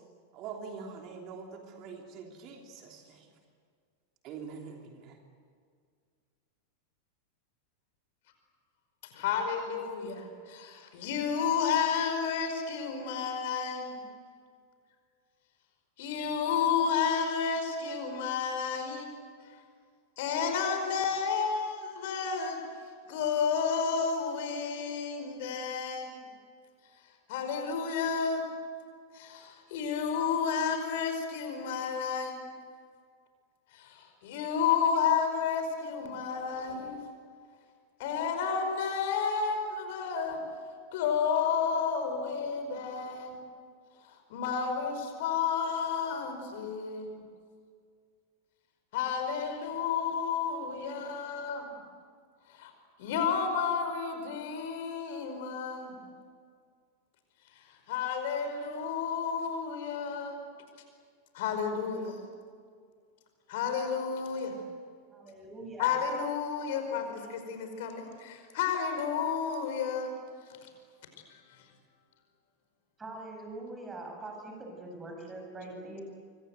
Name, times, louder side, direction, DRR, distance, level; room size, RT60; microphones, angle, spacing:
voice 1, 0.3-3.3 4.2-5.2, right 5 dB, 40° right, 2 dB, 3.1 m, -44 dB
voice 2, 9.1-14.0 16.0-19.2 20.2-22.6 23.1-26.2 27.3-28.5 29.1-32.4 33.7-37.0 38.0-40.4 40.9-43.4 44.3-47.2 48.9-51.7 52.5-52.7 53.0-56.0 57.5-60.4 61.3-62.3 63.5-64.6 65.8-70.1 71.3-71.4 75.5-75.6, left 6 dB, 50° left, 6 dB, 5.1 m, -31 dB
voice 3, 65.1-66.0 73.0-76.0, right 2 dB, 15° right, 2 dB, 7.6 m, -43 dB
26.5 x 24.5 x 8.1 m, 2.1 s
figure-of-eight pair, 90°, 0 cm